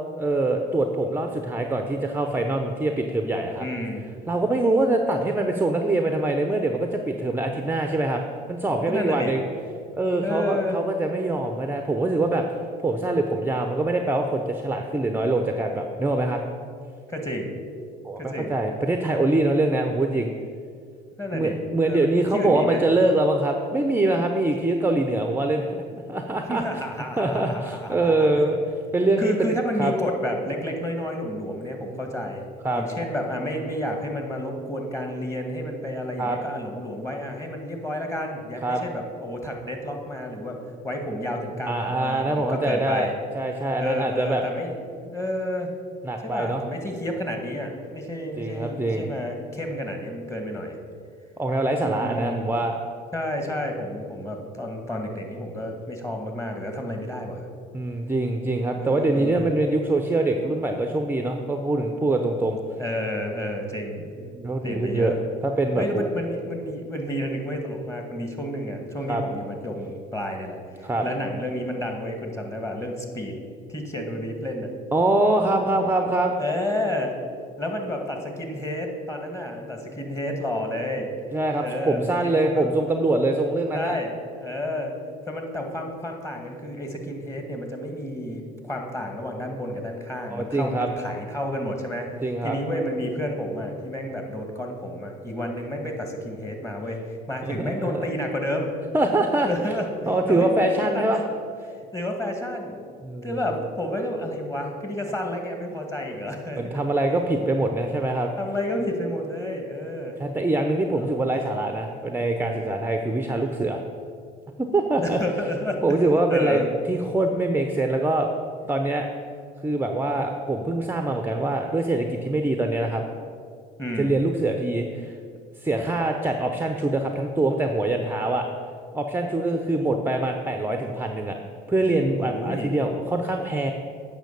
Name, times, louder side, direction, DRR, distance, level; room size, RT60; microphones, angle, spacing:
voice 1, 0.2-3.7 4.3-8.2 8.5-9.4 10.0-12.4 12.8-16.4 18.0-20.3 21.3-25.7 25.9-26.6 27.2-28.6 28.9-29.3 29.8-29.9 32.6-32.8 36.2-36.4 38.6-38.8 41.6-44.4 46.0-46.6 48.4-49.1 51.4-52.8 57.7-62.6 64.3-65.1 65.4-66.1 69.1-69.2 70.8-71.0 74.9-76.3 81.3-84.0 90.3-90.9 92.2-92.6 97.4-97.9 98.9-99.5 100.1-101.2 103.0-103.3 106.6-108.3 110.2-113.8 114.6-115.2 115.8-118.3 118.7-119.1 119.6-123.0 124.0-125.1 125.6-128.5 128.9-131.4 131.7-133.7, right 2 dB, 10° right, 4 dB, 0.8 m, -24 dB
voice 2, 3.6-4.1 8.9-9.3 10.2-10.8 17.1-17.6 18.2-18.6 21.2-21.6 21.8-22.8 26.5-28.3 29.2-32.5 32.8-40.6 40.8-43.1 43.8-45.7 46.2-50.8 51.8-52.5 53.1-57.4 58.7-59.5 62.8-64.0 64.6-65.2 65.7-73.3 73.7-74.7 76.4-77.2 77.6-81.1 81.6-82.7 83.7-85.0 85.3-92.1 92.4-98.8 99.5-101.0 101.9-103.0 103.2-106.8 108.4-110.2 110.9-111.2 115.0-116.0 116.3-116.7 123.8-124.1 132.2-132.7, left 1 dB, 15° left, 2 dB, 2.0 m, -30 dB
8.9 x 5.8 x 7.0 m, 2.2 s
hypercardioid pair, 70°, 21 cm